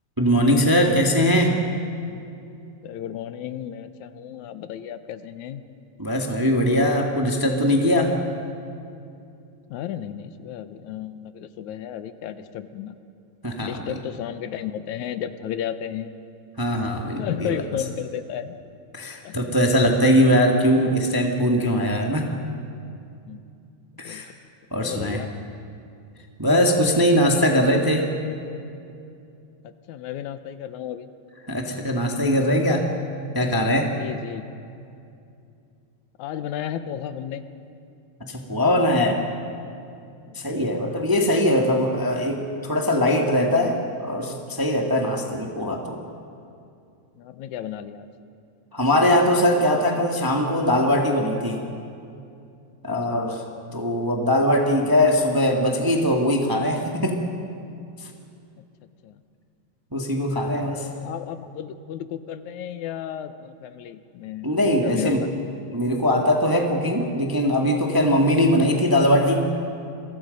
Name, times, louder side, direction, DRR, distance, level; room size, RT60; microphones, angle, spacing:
voice 1, 0.2-1.6 6.0-8.1 13.4-14.0 16.6-17.6 18.9-22.3 24.0-24.3 24.7-25.2 26.4-28.1 31.5-32.8 33.3-33.9 38.2-39.2 40.3-46.0 48.7-51.6 52.8-53.4 53.7-57.2 58.0-58.1 59.9-60.9 64.4-65.2 65.7-69.4, equal, 10° right, 1 dB, 1.1 m, -21 dB
voice 2, 2.8-5.6 9.7-13.0 13.6-16.1 17.2-18.6 19.2-19.5 23.3-23.4 24.0-24.2 24.7-25.3 27.8-28.2 29.6-31.1 34.0-34.5 36.2-37.4 40.3-40.7 47.2-48.1 53.1-53.2 59.0-59.2 60.5-65.3, left 10 dB, 85° left, 11 dB, 2.2 m, -33 dB
28.5 x 23.0 x 5.3 m, 2.5 s
omnidirectional pair, 3.4 m